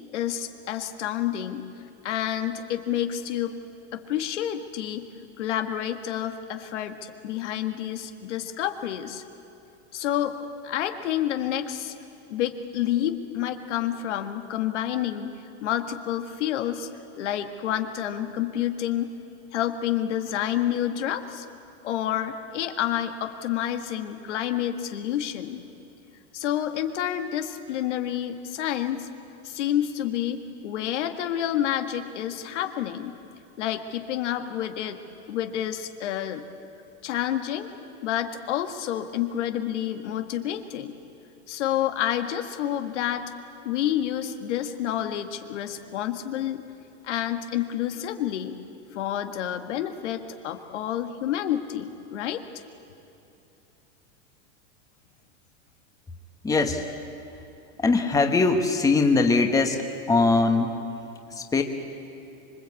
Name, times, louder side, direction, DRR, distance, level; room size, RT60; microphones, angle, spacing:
voice 1, 0.1-1.7 2.0-3.6 3.9-5.1 5.4-9.2 9.9-10.4 10.6-11.9 12.3-15.4 15.6-16.9 17.2-19.1 19.5-21.5 21.8-25.6 26.3-29.1 29.4-33.2 33.6-35.0 35.3-36.4 37.0-37.7 38.0-40.9 41.5-43.3 43.6-46.6 47.0-48.6 48.9-52.5, left 11 dB, 85° left, 7 dB, 1.9 m, -29 dB
voice 2, 56.4-56.9 57.8-60.7 61.3-61.6, left 3 dB, 10° left, 5 dB, 1.4 m, -21 dB
26.0 x 22.5 x 8.4 m, 2.9 s
supercardioid pair, 150°, 34 cm